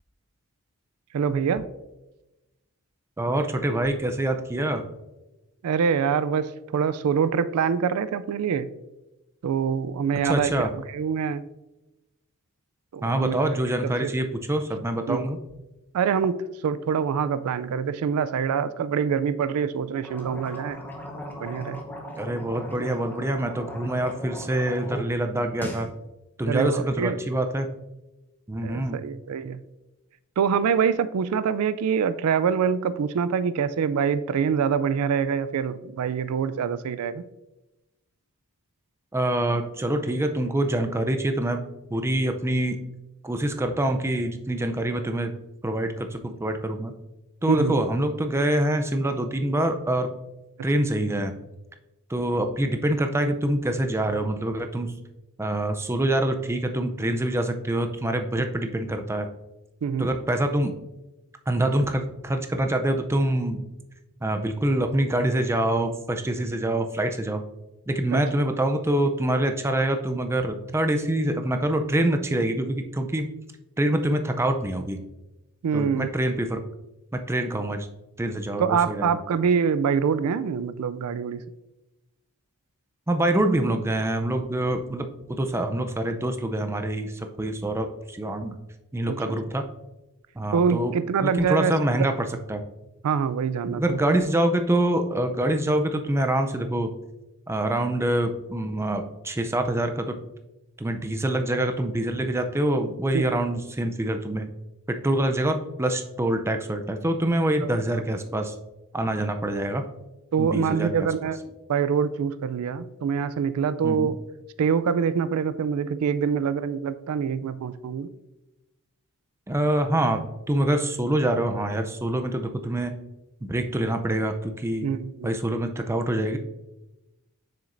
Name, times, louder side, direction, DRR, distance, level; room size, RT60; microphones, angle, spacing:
voice 1, 1.1-1.7 5.6-8.7 9.4-11.4 12.9-13.5 14.0-14.1 15.1-15.3 15.9-20.8 21.4-21.8 26.5-27.2 28.6-29.6 30.4-37.2 47.5-47.8 59.8-60.1 68.1-68.2 75.6-76.1 78.6-81.4 89.1-89.3 90.5-91.7 93.0-94.1 103.1-103.3 107.6-107.7 110.3-111.4 111.7-114.2 114.6-118.1 124.8-125.3, right 6 dB, 75° right, 15 dB, 0.3 m, -25 dB
voice 2, 3.2-4.8 10.2-10.7 13.0-15.4 22.2-25.9 26.4-27.7 28.5-29.0 39.1-41.6 41.9-42.8 43.2-45.4 45.6-46.9 47.4-50.1 50.6-51.3 52.1-54.9 55.4-59.3 60.0-60.7 61.5-63.6 64.2-67.4 67.9-73.3 73.8-75.0 75.7-76.6 77.1-77.9 78.2-79.1 83.1-88.6 88.9-89.6 90.4-90.9 91.2-92.6 93.7-96.9 97.5-100.2 100.8-104.5 104.9-108.5 108.9-109.9 110.4-111.1 113.8-114.1 119.5-120.2 120.5-123.0 123.4-124.9 125.2-126.4, right 1 dB, 10° right, 6 dB, 0.4 m, -25 dB
sound 1, 19.9-25.0 25.3-25.9, equal, 10° left, 0.8 m, -38 dB
7.1 x 6.2 x 2.5 m, 1.0 s
head